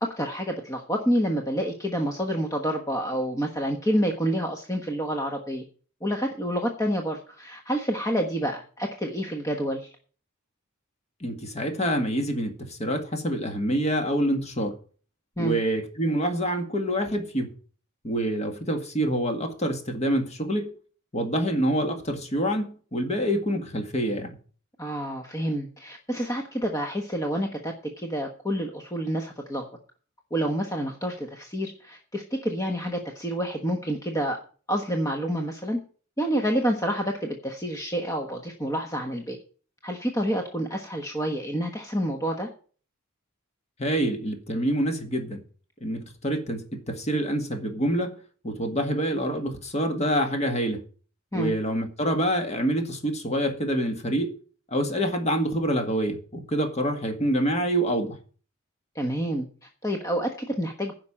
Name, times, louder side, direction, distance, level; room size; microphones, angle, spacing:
voice 1, 0.0-5.6 6.0-9.9 15.4-15.6 24.8-29.7 30.3-34.4 34.7-35.8 36.2-39.4 39.8-42.5 51.3-51.5 58.9-60.9, equal, 15° left, 1.2 m, -28 dB
voice 2, 11.2-14.8 15.4-17.5 18.0-20.7 21.1-24.4 43.8-45.4 45.8-48.2 48.4-50.8 51.3-54.3 54.7-58.2, right 1 dB, 30° left, 1.9 m, -26 dB
10.5 x 5.8 x 8.6 m
head